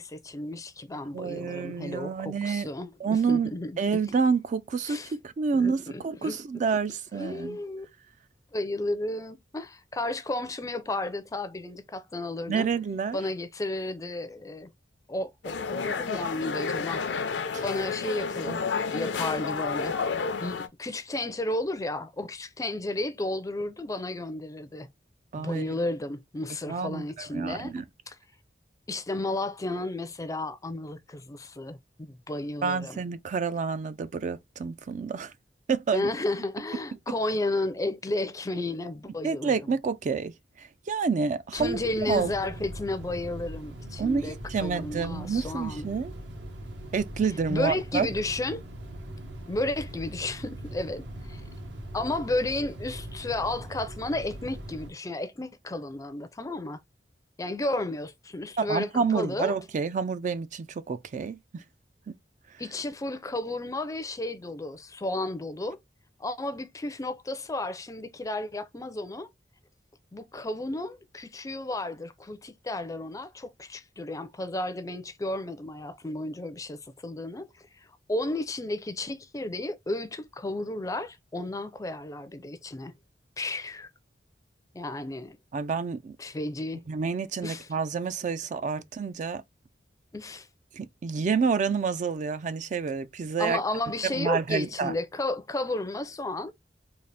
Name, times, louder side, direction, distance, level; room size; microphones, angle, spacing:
voice 1, 0.0-4.0 4.9-5.1 5.6-6.4 7.1-7.9 8.5-12.7 13.1-14.7 15.1-17.0 17.6-20.0 20.4-24.9 25.4-27.7 28.1-28.2 28.9-33.0 35.9-39.7 41.5-44.3 44.6-45.9 47.5-48.6 49.5-51.4 51.9-56.8 57.4-59.5 62.6-65.8 66.2-69.3 70.1-77.5 78.1-82.9 83.4-83.9 84.7-85.4 86.2-86.8 87.4-87.7 90.1-90.5 93.4-96.5, left 2 dB, 20° left, 0.4 m, -33 dB
voice 2, 1.1-2.7 3.0-7.6 12.5-13.2 17.5-17.6 18.5-18.7 25.3-25.7 26.6-27.8 32.6-35.3 35.7-36.1 39.2-40.3 40.6-42.3 44.0-46.1 46.9-48.1 58.6-61.6 62.1-62.2 85.5-86.2 86.9-89.4 90.7-93.6 94.0-95.0, right 5 dB, 45° right, 0.3 m, -29 dB
sound 1, 15.4-20.7, left 5 dB, 85° left, 0.5 m, -30 dB
Roomtone Hallway upstairs Spinnerij Rear, 41.6-54.9, right 1 dB, 75° right, 1.3 m, -41 dB
4.0 x 2.4 x 3.3 m
head